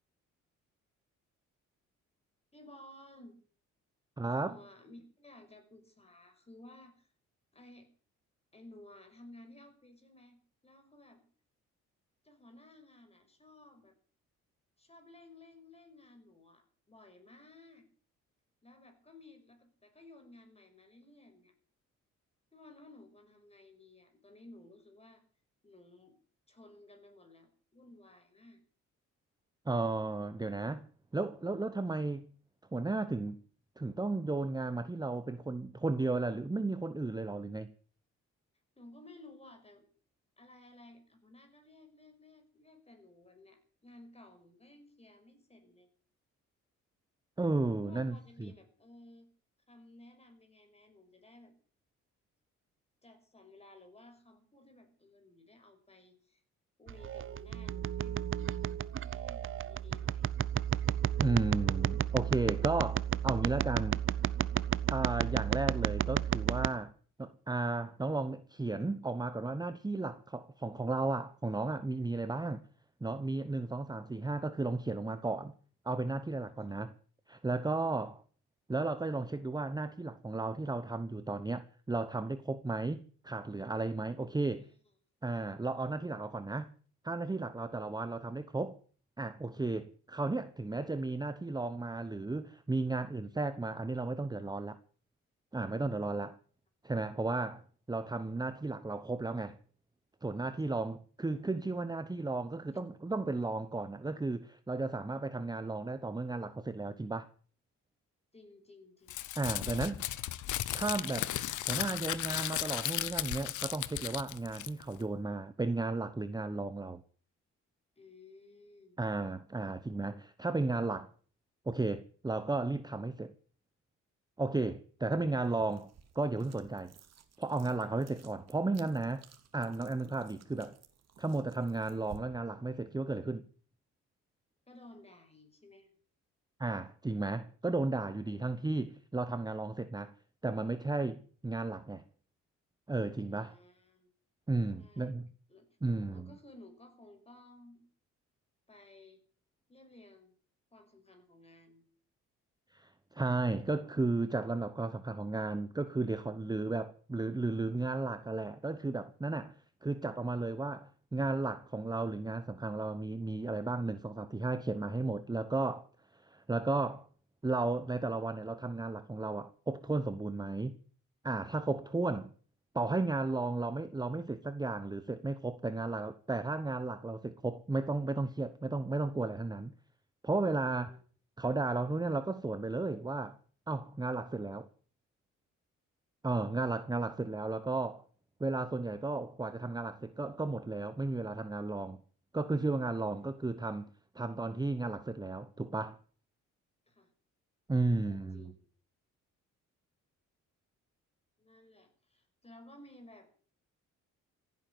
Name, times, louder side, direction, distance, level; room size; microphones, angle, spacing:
voice 1, 2.5-3.4 4.3-7.1 7.5-7.9 8.5-11.2 12.2-13.9 14.8-17.9 18.6-21.5 22.5-25.2 25.6-26.2 26.5-28.6 38.8-39.9 40.4-45.9 47.8-49.3 49.7-51.5 53.0-56.4 56.8-58.2 58.9-60.4 76.7-76.8 84.3-84.8 100.7-100.8 108.3-109.2 118.0-119.0 134.7-135.9 143.3-144.1 144.8-145.2 145.5-145.7 146.1-147.9 148.7-149.2 149.7-150.3 150.7-151.8 171.7-172.0 180.8-181.0 193.0-193.4 196.9-197.1 197.7-198.6 201.4-203.3, left 2 dB, 20° left, 5.9 m, -56 dB
voice 2, 4.2-4.5 29.7-30.8 31.1-32.2 32.7-33.4 33.8-37.7 47.4-48.5 61.2-64.0 64.9-66.9 67.2-72.6 73.0-75.5 75.8-76.9 77.3-78.2 78.7-84.7 85.2-86.7 87.0-88.8 89.2-94.8 95.5-96.4 96.8-97.6 97.9-99.6 100.2-107.3 109.3-110.1 110.7-111.3 111.7-117.0 119.0-121.1 121.7-123.3 124.4-126.9 127.4-129.2 129.5-130.8 131.2-133.4 136.6-140.1 140.4-142.0 142.9-143.5 144.5-145.3 145.8-146.3 152.7-159.5 159.8-165.9 166.1-167.1 167.4-170.8 171.2-172.3 172.7-179.7 180.2-181.0 181.4-183.4 183.7-184.7 186.2-188.0 188.4-192.0 192.3-193.9 194.1-196.0 197.7-198.5, right 3 dB, 15° right, 1.1 m, -34 dB
sound 1, 56.9-66.7, right 10 dB, 45° right, 0.7 m, -32 dB
Crumpling crinkling, 109.1-115.0, left 13 dB, 75° left, 1.1 m, -35 dB
sound 2, 125.4-132.2, right 8 dB, 60° right, 2.5 m, -57 dB
15.5 x 9.5 x 9.3 m
cardioid pair, 90°, 30 cm